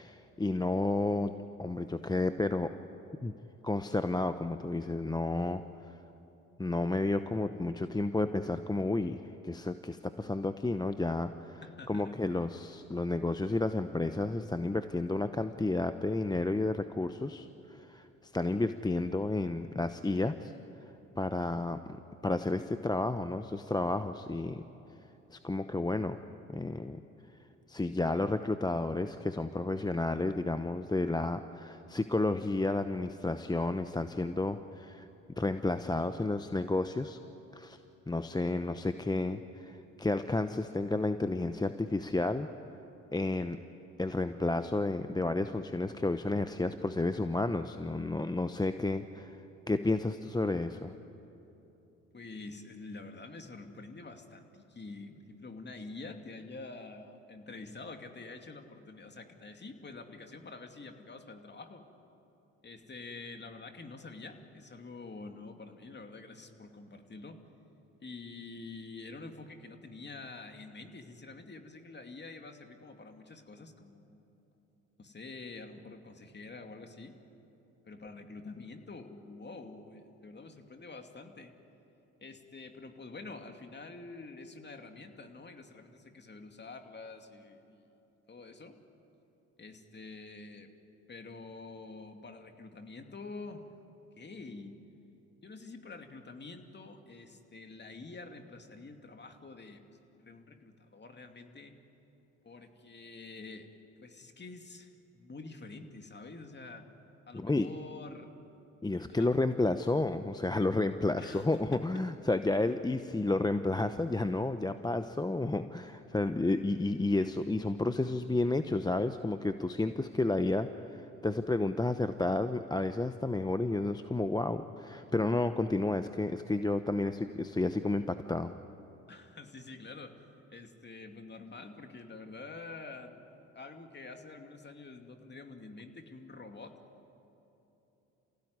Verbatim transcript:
Y no, hombre, yo quedé, pero consternado, como tú dices, no, no me dio como mucho tiempo de pensar como, uy, ¿qué, es- qué está pasando aquí, no? Ya como que los, los negocios y las empresas están invirtiendo una cantidad de dinero y de recursos, están invirtiendo en las I As para, para hacer este trabajo, ¿no? Estos trabajos y es como que, bueno, eh, si ya los reclutadores que son profesionales, digamos, de la psicología, la administración, están siendo reemplazados en los negocios, no sé, no sé qué, qué alcances tenga la inteligencia artificial en el reemplazo de, de varias funciones que hoy son ejercidas por seres humanos. No, no, no sé qué, qué piensas tú sobre eso. Pues la verdad me sorprende bastante que, por ejemplo, una I A te haya entrevistado, que te haya hecho la oportunidad, o sea, que te haya, sí, pues la aplicación para ver si aplicabas para el trabajo. Este, la verdad que no sabía, es algo nuevo para mí, la verdad, gracias por compartirlo. Y era un enfoque que no tenía en mente, sinceramente, yo pensé que la I A iba a servir como para muchas cosas, como, no sé, a lo mejor consejera o algo así, pero para reclutamiento, wow, de verdad me sorprende bastante. Este, pero pues bueno, al final es una herramienta, ¿no? Y las herramientas hay que saber usarlas y, y todo eso. Este, pero para reclutamiento, ok. Yo no sé si para reclutamiento, este, la I A reemplazaría el trabajo de, pues, de un reclutador realmente, porque, pues es que es muy diferente, ¿sabes? O sea, a lo No, Y, mejor, y es que lo ¿qué? reemplazó, o sea, lo reemplazó. O sea, ya él, y si lo reemplaza, ya no, ya pasó. O sea, y, y- y eso, y son procesos bien hechos, ¿sabes? Como que tú sientes que la I A te hace preguntas acertadas, a veces hasta mejores, y eso es como, wow. Pero no, continúa, es que, es que yo también estoy, estoy así como impactado. Sí, sí, claro. Este, pues normal, porque la verdad, algo que hace algunos años no tendríamos ni en mente que un robot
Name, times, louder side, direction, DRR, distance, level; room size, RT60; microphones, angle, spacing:
voice 1, 0.0-2.7 3.2-3.3 3.6-5.9 6.6-11.6 11.9-20.5 21.2-21.8 22.2-24.6 25.3-26.2 26.5-27.0 27.7-35.0 35.4-37.2 37.5-37.8 38.1-42.5 43.1-43.6 44.0-49.4 49.7-50.9 107.3-107.7 108.8-128.5, left 2 dB, 10° left, 10 dB, 0.9 m, -31 dB
voice 2, 11.6-12.1 52.1-61.8 62.6-67.4 68.0-74.2 74.6-77.2 77.8-81.5 82.2-87.9 88.3-88.8 89.6-90.7 91.1-93.7 94.2-94.7 95.4-101.7 102.4-103.7 104.0-106.8 107.3-108.3 109.1-109.3 111.2-111.8 129.1-130.1 130.5-136.7, left 3 dB, 30° left, 5 dB, 2.6 m, -47 dB
27.5 x 16.5 x 9.6 m, 3.0 s
hypercardioid pair, 60°, 35 cm